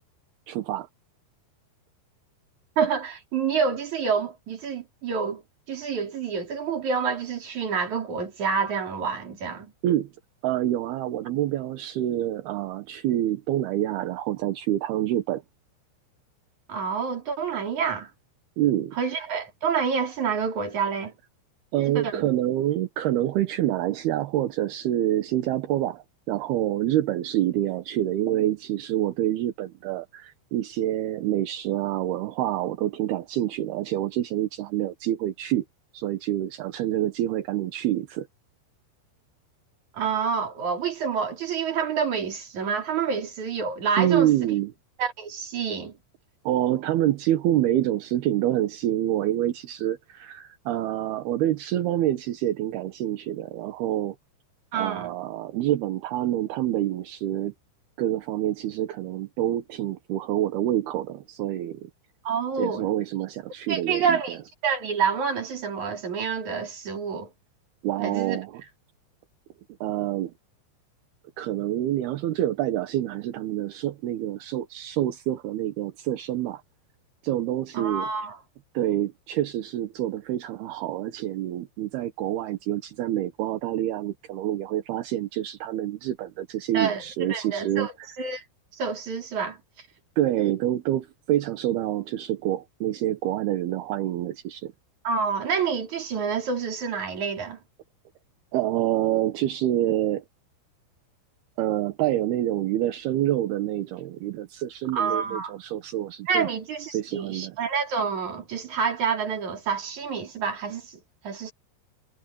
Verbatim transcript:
出发。你有就是有你是有就是有自己有这个目标吗？就是去哪个国家这样玩这样？嗯，呃，有啊，我的目标是呃去东南亚，然后再去一趟日本。哦，东南亚嗯，和日本，东南亚是哪个国家嘞？日嗯，可本。能可能会去马来西亚或者是新加坡吧。然后日本是一定要去的，因为其实我对日本的一些美食啊、文化我都挺感兴趣的，而且我之前一直还没有机会去，所以就想趁这个机会赶紧去一次。啊，我为什么？就是因为他们的美食嘛，他们美食有哪一种食品嗯，让你吸引？哦，他们几乎每一种食品都很吸引我，因为其实，呃，我对吃方面其实也挺感兴趣的。然后，嗯。呃，日本他们他们的饮食各个方面其实可能都挺符合我的胃口的，所以这也是哦，我为什么想去的最最让原因。这样，你最让你难忘的是什么什么样的食物？哇来自日本。哦，呃，可能你要说最有代表性的还是他们的寿那个寿寿司和那个刺身吧。这种东西，哦。对，确实是做的非常的好，而且你你在国外，尤其在美国、澳大利亚，你可能也会发现，就是他们日本的这些饮呃，日食，其本的寿实司寿司是吧？对都都非常受到就是国那些国外的人的欢迎的。其实，哦，那你最喜欢的寿司是哪一类的？呃，就是呃带有那种鱼的生肉的那种鱼的刺身的那那哦，种寿司，我是最那你就是最喜喜欢的。喜欢那种，就是他家的那种沙西米是吧？还是还是？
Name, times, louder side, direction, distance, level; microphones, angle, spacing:
voice 1, 0.5-0.9 9.8-10.1 10.4-15.4 18.6-19.0 21.7-35.6 35.9-38.3 44.0-44.7 46.4-54.2 54.7-57.5 58.0-61.9 62.6-64.4 67.8-68.6 69.8-70.3 71.4-76.6 77.2-78.1 78.7-88.1 90.2-94.7 98.5-100.2 101.6-106.5 106.9-107.6, right 13 dB, 70° right, 2.8 m, -27 dB
voice 2, 2.8-5.4 5.7-9.7 16.7-18.1 18.9-21.1 21.8-22.2 39.9-44.5 45.0-46.0 54.7-55.1 62.2-62.9 63.7-67.3 68.0-68.4 77.7-78.4 86.7-87.9 88.2-88.4 88.7-89.6 95.0-97.6 104.9-105.5 106.3-111.5, right 6 dB, 40° right, 4.8 m, -28 dB
omnidirectional pair, 5.5 m